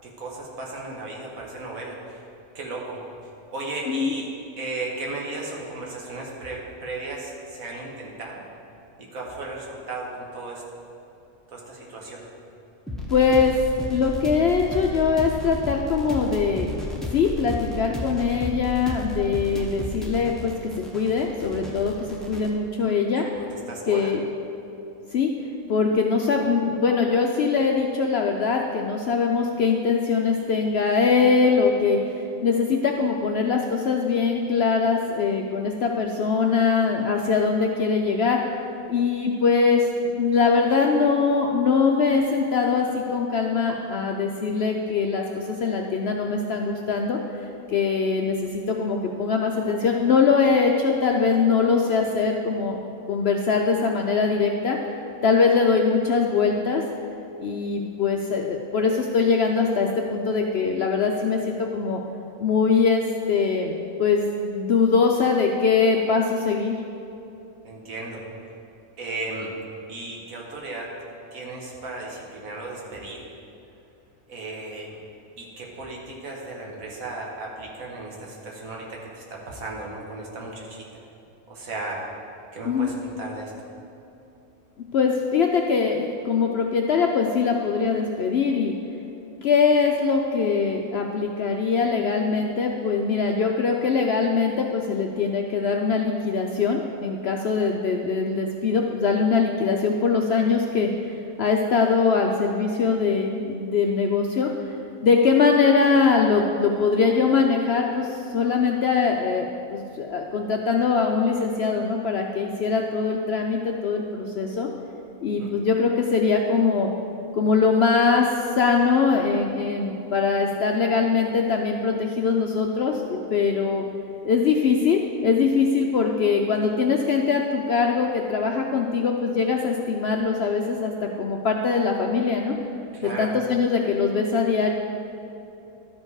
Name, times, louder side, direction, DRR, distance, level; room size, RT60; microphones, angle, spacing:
voice 1, 0.0-2.3 2.6-3.0 3.5-4.3 4.6-8.5 9.1-10.6 11.5-12.2 23.2-24.1 67.6-68.2 69.0-69.5 69.9-70.9 71.3-73.2 74.3-75.0 75.4-80.8 81.5-82.0 82.5-83.5 115.4-115.5 132.9-133.3, right 2 dB, 70° right, -2 dB, 1.7 m, -35 dB
sound 1, 12.9-22.5, left 1 dB, ahead, 0.6 m, -33 dB
voice 2, 13.1-13.5 13.9-16.7 17.1-23.3 23.9-24.2 25.1-25.3 25.7-38.4 38.9-39.9 40.2-47.2 47.7-52.8 53.1-54.8 55.2-56.8 57.4-62.0 62.4-66.8 82.7-82.9 84.9-88.7 89.4-104.5 105.0-114.7 115.2-116.9 117.3-123.8 124.2-130.9 131.2-132.6 133.0-134.7, left 5 dB, 65° left, 1 dB, 0.6 m, -22 dB
12.0 x 5.3 x 4.8 m, 2.8 s
omnidirectional pair, 1.5 m